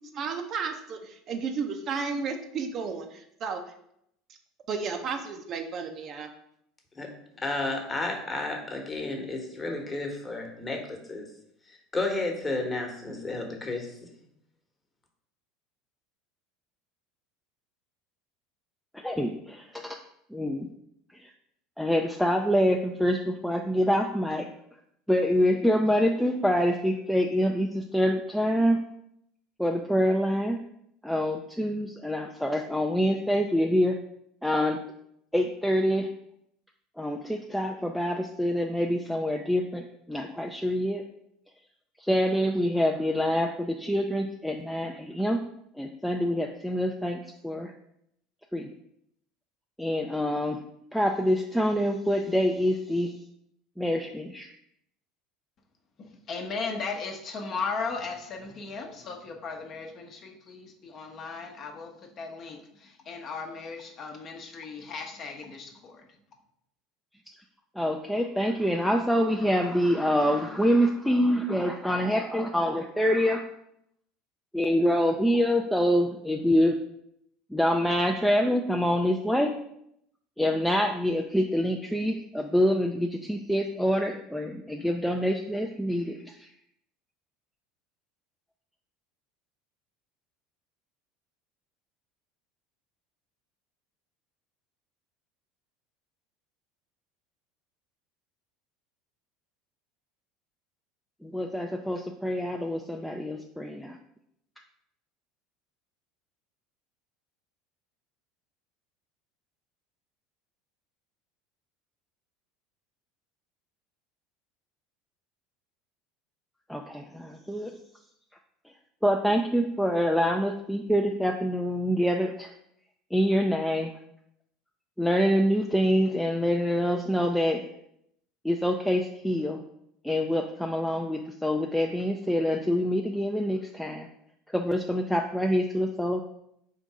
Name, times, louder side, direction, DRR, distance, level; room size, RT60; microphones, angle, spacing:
voice 1, 0.0-3.6 4.7-6.3, right 5 dB, 45° right, 6 dB, 0.6 m, -33 dB
voice 2, 7.4-11.3 11.9-13.9, left 2 dB, 20° left, 2 dB, 1.1 m, -32 dB
voice 3, 18.9-20.0 20.3-20.7 21.2-21.3 21.8-24.5 25.1-28.8 29.6-30.6 31.0-34.0 34.4-34.8 35.3-36.1 37.0-41.0 42.0-45.4 45.8-47.7 48.5-48.7 49.8-50.6 50.9-53.1 53.8-54.5 67.8-73.4 74.5-76.8 77.5-79.5 80.4-86.5 101.2-104.0 116.7-117.7 119.0-122.5 123.1-123.9 125.0-127.7 128.4-129.6 130.0-134.1 134.5-136.2, equal, ahead, 2 dB, 0.4 m, -26 dB
voice 4, 56.0-66.1, left 4 dB, 45° left, 3 dB, 0.8 m, -37 dB
3.8 x 2.6 x 4.8 m, 0.74 s
hypercardioid pair, 80°, 0 cm